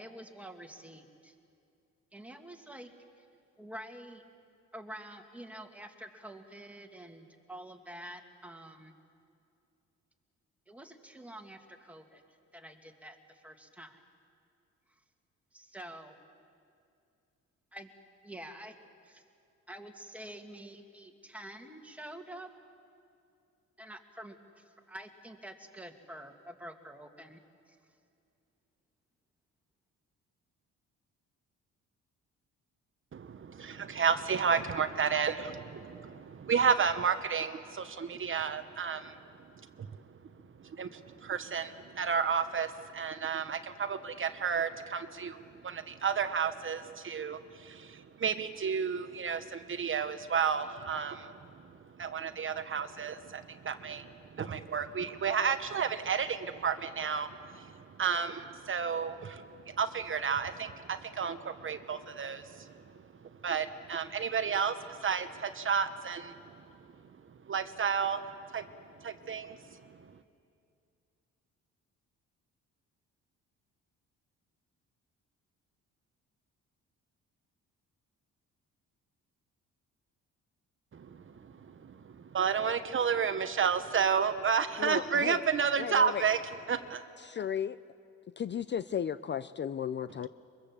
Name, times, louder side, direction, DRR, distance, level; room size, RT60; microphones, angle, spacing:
voice 1, 0.0-1.4 2.1-3.2 3.6-4.2 4.7-8.9 10.7-12.2 12.5-14.0 15.5-16.2 17.7-17.9 18.2-18.8 19.0-19.2 19.7-22.5 23.8-27.4 27.7-27.8, right 1 dB, 5° right, 4 dB, 2.2 m, -47 dB
voice 2, 33.1-39.2 40.6-51.3 52.0-59.4 59.7-62.8 63.4-66.3 67.5-68.2 68.5-68.6 69.0-69.6 80.9-81.2 81.6-86.4 86.7-87.0, right 6 dB, 40° right, 10 dB, 1.1 m, -31 dB
voice 3, 84.8-85.4 85.8-86.2 87.2-87.8 88.4-90.3, left 8 dB, 40° left, 15 dB, 0.5 m, -34 dB
23.5 x 23.0 x 7.5 m, 2.5 s
cardioid pair, 90°, 30 cm